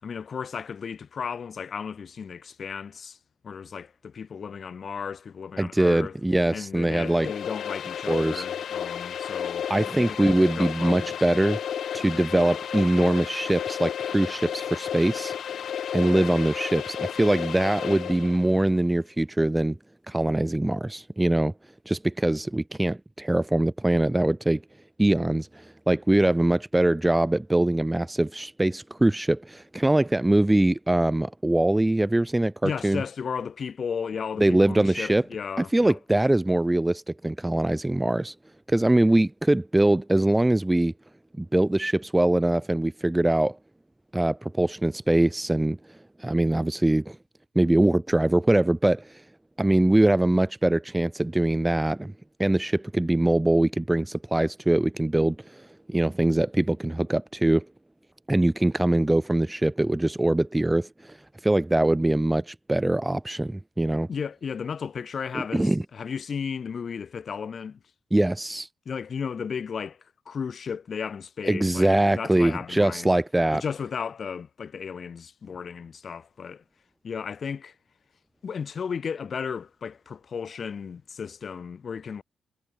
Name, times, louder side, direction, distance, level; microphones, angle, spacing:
voice 1, 0.0-3.2 3.4-6.2 6.5-10.3 10.5-11.2 32.6-36.0 64.1-67.8 68.9-73.1 73.5-76.6 77.0-77.7 78.4-82.2, left 6 dB, 40° left, 6.0 m, -34 dB
voice 2, 5.6-7.3 8.1-8.5 9.7-11.6 11.9-15.4 15.9-19.8 20.1-21.5 21.9-24.6 25.0-33.0 34.4-35.2 35.6-38.3 38.7-40.9 41.4-43.6 44.1-47.2 47.6-49.2 49.6-52.1 52.4-57.7 58.3-61.2 61.4-64.1 65.3-65.8 68.1-68.7 71.4-73.6, right 1 dB, 10° right, 0.4 m, -23 dB
sound 1, 6.9-18.5, left 9 dB, 55° left, 3.6 m, -33 dB
wide cardioid pair, 175°, 0 cm